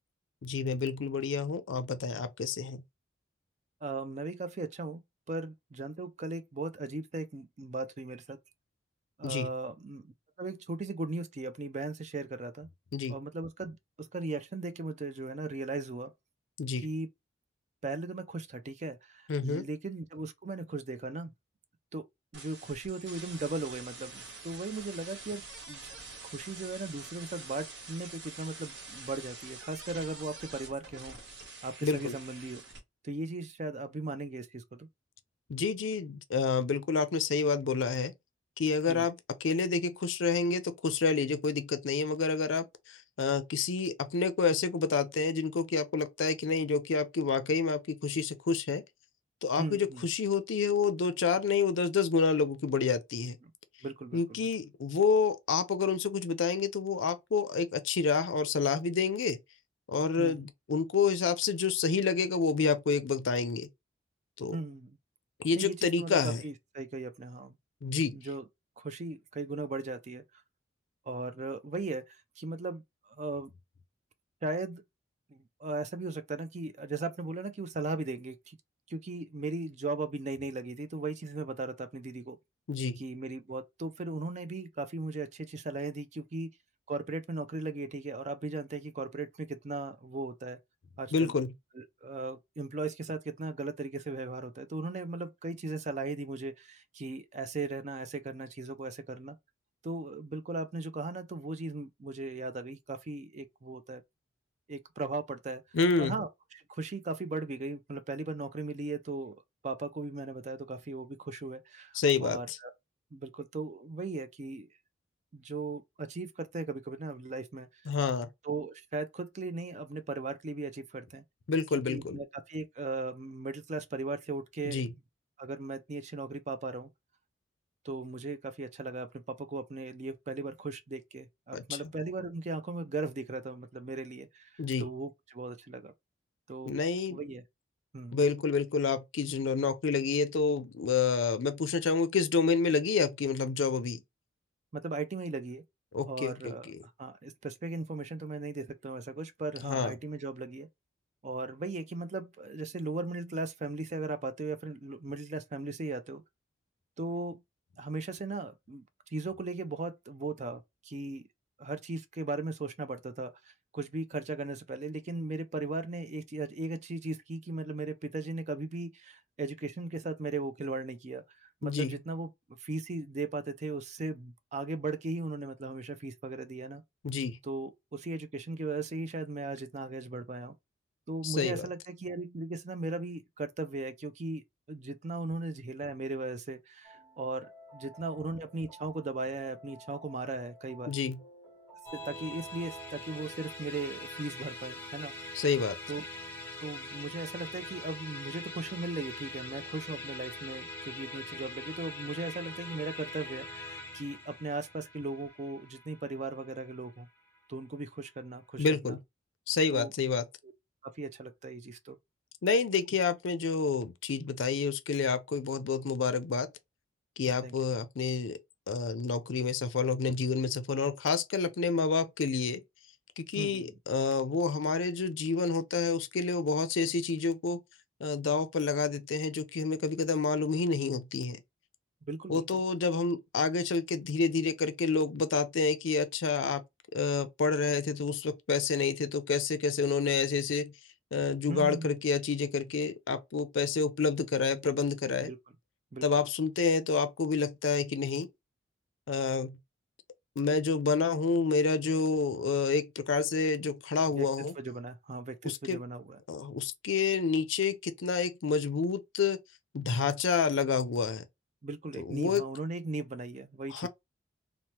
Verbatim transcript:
जी, मैं बिल्कुल बढ़िया हूँ। आप बताएँ आप कैसे हैं? अ, मैं भी काफ़ी अच्छा हूँ, पर जानते हो कल एक बहुत अजीब-सा एक उम, बात हुई मेरे साथ। अ, जी, उम, मतलब एक छोटी-सी गुड न्यूज़ थी, अपनी बहन से शेयर कर रहा था जी, और मतलब उसका उसका रिएक्शन देख के मुझे जो है ना रियलाइज़ हुआ जी। कि पहले तो मैं खुश था, ठीक है? हुँ, हुँ। लेकिन जब उसको मैंने खुश देखा ना, तो जो खुशी होती है वो एकदम डबल हो गई मतलब। तो वही मुझे लगा कि यार ज खुशी जो है ना दूसरों के साथ बाँटने पे कितना मतलब बढ़ जाती है, ख़ासकर अगर वो आपके परिवार के हों, आपके बिल्कुल। सगे-संबंधी हो। तो ये चीज़ शायद आप भी मानेंगे इस चीज़ को तो। जी, जी। अ, बिल्कुल आपने सही बात बोला है कि अगर हुँ, आप अकेले देखिए खुश रहेंगे तो खुश रह लीजिए, कोई दिक्कत नहीं है। मगर अगर आप अ, किसी अपने को ऐसे को बताते हैं जिनको कि आपको लगता है कि नहीं, जो कि आपकी वाक़ई में आपकी खुशी से खुश है, तो हुँ, आपकी जो हुँ। खुशी होती है वो दो चार नहीं, वो दस दस गुना लोगों की बढ़ जाती है। बिल्कुल, बिल्कुल, बिल्कुल। क्योंकि वो आप अगर उनसे कुछ बताएँगे तो वो आपको एक अच्छी राह और सलाह भी देंगे और हुँ, उनको हिसाब से जो सही लगेगा वो भी आपको एक बताएँगे। हुँ। तो ये नहीं, जो ये चीज़ तो तरीका मतलब है। काफ़ी सही कही आपने हाँ, जी, जो खुशी कई गुना बढ़ जाती है और वही है कि मतलब अ, शायद अ, ऐसा भी हो सकता है ना कि जैसा आपने बोला ना कि वो सलाह भी देंगे कि क्योंकि मेरी जॉब अभी नई-नई लगी थी, तो वही चीज़ मैं बता रहा था अपनी दीदी को जी, कि मेरी बहुत तो फिर उन्होंने भी काफ़ी मुझे अच्छी-अच्छी सलाहें दी क्योंकि कॉर्पोरेट में नौकरी लगी है, ठीक है? और आप भी जानते हैं कि कॉर्पोरेट में कितना वो होता है आजकल बिल्कुल। अ, एम्प्लॉइज़ के साथ कितना गलत तरीके से व्यवहार होता है। तो उन्होंने मतलब कई चीज़ें सलाहें दी मुझे कि ऐसे रहना, ऐसे करना, चीज़ों को ऐसे करना। तो बिल्कुल आपने जो कहा ना तो वो चीज़ मुझे याद आ गई। काफ़ी एक वो होता है एक प्रभाव पड़ता है और हाँ, हुँ, खुशी खुशी काफ़ी बढ़ भी गई मतलब पहली बार नौकरी मिली है तो पापा को भी मैंने बताया तो काफ़ी वो भी खुश हुए सही और बात। बिल्कुल, तो वही है कि जो अचीव करते हैं कभी-कभी ना लाइफ़ में, हाँ, तो शायद खुद के लिए नहीं अपने परिवार के लिए भी अचीव करते हैं। बिल्कुल, क्योंकि बिल्कुल। मैं काफ़ी एक अ, मिडल क्लास परिवार से उठ के जी, अगर मैं इतनी अच्छी नौकरी पा पा रहा हूँ, तो मुझे काफ़ी अच्छा लगा अपने पापा को अपने लिए पहली बार खुश देख के। अ, मतलब अच्छा। पहली बार उनकी आँखों में गर्व दिख रहा था मतलब मेरे लिए, जी, तो वो मुझे बहुत अच्छा लगा। तो नहीं, वही है। हुँ। बिल्कुल, बिल्कुल आपकी जो नौ नौकरी लगी है तो अ, मैं पूछना चाहूँगा किस डोमेन में लगी है आपकी मतलब जॉब अभी? मतलब आईटी में ही लगी है ओके, और ओके, ओके। अ, हाँ, स्पेसिफिक इन्फॉर्मेशन तो मैं नहीं दे सकता हूँ ऐसा कुछ, पर हाँ, हाँ, आईटी में जॉब लगी है। और वही है कि मतलब जैसे लोअर मिडल क्लास फैमिली से अगर आप आते हो या फिर लो मिडल क्लास फैमिली से ही आते हो, तो हमेशा से ना उम, चीज़ों को लेके बहुत वो था कि हर चीज़ के बारे में सोचना पड़ता था, कुछ भी खर्चा करने से पहले। लेकिन मेरे परिवार ने एक चीज़ एक अच्छी चीज़ की कि मतलब मेरे पिताजी ने कभी भी एजुकेशन के साथ मेरे वो खिलवाड़ नहीं किया। मतलब जी, जितना वो फीस ही दे पाते थे, उससे आगे बढ़ के ही उन्होंने मतलब हमेशा फीस वगैरह दी है ना। जी, तो उसी एजुकेशन की वजह से ही शायद मैं आज इतना आगे आज बढ़ पाया हूँ। तो मुझे सही ऐसा बात। लगता है कि यार एक तरीके से ना मेरा भी कर्तव्य है क्योंकि जितना उन्होंने झेला है मेरी वजह से और जितना उन्होंने अपनी इच्छाओं को दबाया है, अपनी इच्छाओं को मारा है कई बार, जी, स ताकि इसलिए ताकि वो सिर्फ़ मेरे फीस भर पाएँ, है ना? सही बात। तो तो मुझे ऐसा लगता है कि अब मुझे तो खुशी मिल रही है, ठीक है, मैं खुश हूँ अपने लाइफ़ में क्योंकि इतनी अच्छी जॉब लगी, तो मुझे ऐसा लगता है कि मेरा कर्तव्य है कि अपने आस-पास के लोगों को जितने परिवार वगैरह के लोग हों, तो उनको भी खुश करना, खुश रखना, बिल्कुल, सही तो बात, सही बात। काफ़ी अच्छा लगता है ये चीज़ तो। नहीं, देखिए आपने जो चीज़ बताई है उसके लिए आपको भी बहुत-बहुत मुबारकबाद कि आप थैंक यू। अपने अ, नौकरी में सफल हो, अपने जीवन में सफल हो और ख़ासकर अपने माँ-बाप के लिए क्योंकि हुँ, हुँ। अ, वो हमारे जो जीवन होता है उसके लिए वो बहुत सी ऐसी चीज़ों को अ, दाँव पर लगा देते हैं जो कि हमें कभी-कदा मालूम ही नहीं होती हैं। बिल्कुल, वो तो बिल्कुल। जब हम आगे चल के धीरे-धीरे करके लोग बताते हैं कि अच्छा आप अ, पढ़ रहे थे तो उस वक़्त पैसे नहीं थे तो कैसे-कैसे उन्होंने ऐसे-ऐसे अ, हुँ, जुगाड़ हुँ। करके या चीज़ें करके आपको पैसे उपलब्ध कराए, प्रबंध कराए। बिल्कुल, तब आप बिल्कुल। सुनते हैं तो आपको भी लगता है कि नहीं, अ, मैं जो बना हूँ, मेरा जो अ, एक प्रकार से जो खड़ा हुआ हूँ, व्यक्तित्व जो बना है हाँ, व्यक्तित्व उसके जो बना हुआ है। अ, उसके नीचे कितना एक मजबूत ढाँचा लगा हुआ है। बिल्कुल, तो एक नींव वो हाँ, एक उन्होंने एक नींव बनाई है, वही चीज़। हाँ,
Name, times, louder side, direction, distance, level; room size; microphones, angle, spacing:
voice 1, 0.4-2.8 9.2-9.5 12.9-13.2 16.6-16.9 19.3-19.6 31.8-32.1 35.5-38.1 38.6-39.1 39.4-48.8 49.4-53.4 54.1-59.4 59.9-63.7 64.4-64.6 65.4-66.4 67.8-68.1 82.7-83.0 91.1-91.5 105.7-106.2 111.9-112.6 117.9-118.3 121.5-122.2 124.6-124.9 131.5-131.8 134.6-134.9 136.7-137.2 138.1-144.0 145.9-146.8 149.6-149.9 171.6-171.9 177.0-177.4 181.2-181.7 190.9-191.2 195.3-195.8 208.6-209.0 209.5-210.2 212.4-216.5 217.2-218.4 218.7-222.6 223.2-227.6 228.0-231.4 232.3-236.6 236.9-240.7 241.1-245.3 246.0-248.3 249.1-249.6 250.4-254.5 255.4-255.8 256.3-259.4 259.7-261.2 261.9-262.4 263.7-263.9, left 5 dB, 85° left, 0.5 m, -29 dB
voice 2, 3.8-8.4 9.2-10.1 10.4-12.7 13.1-13.8 14.1-16.1 16.8-17.1 17.8-21.3 21.9-22.0 22.3-25.9 26.3-31.2 31.6-32.6 33.0-34.9 38.9-39.1 49.6-50.1 53.4-53.5 53.8-54.4 60.2-60.5 64.5-65.0 65.6-67.6 68.1-68.4 68.8-70.2 71.1-73.5 74.4-74.8 75.3-78.6 78.9-82.4 83.0-86.5 86.9-90.6 91.0-91.3 91.7-99.4 99.8-104.0 104.7-105.6 106.0-109.3 109.6-112.7 113.1-114.7 115.3-117.7 118.4-121.2 121.9-124.8 125.4-126.9 127.8-135.9 136.5-136.7 137.1-137.4 137.9-138.2 144.7-145.6 146.1-150.7 151.2-156.2 157.0-157.4 157.8-158.8 159.1-161.3 161.6-172.3 172.6-176.8 177.4-180.5 181.1-184.4 184.7-187.5 187.7-190.9 191.9-195.4 195.9-196.0 196.6-207.1 207.5-209.0 209.7-209.9 210.8-212.0 217.4-217.5 223.4-223.7 232.1-232.4 241.5-242.0 245.2-245.4 245.9-246.0 254.1-254.3 254.6-256.2 261.6-263.9, right 3 dB, 40° right, 0.4 m, -37 dB
sound 1, 22.3-32.8, right 3 dB, 60° right, 1.1 m, -46 dB
sound 2, 186.8-191.9, equal, 10° right, 1.1 m, -54 dB
Musical instrument, 191.8-207.4, left 2 dB, 10° left, 0.6 m, -43 dB
2.9 x 2.1 x 3.1 m
head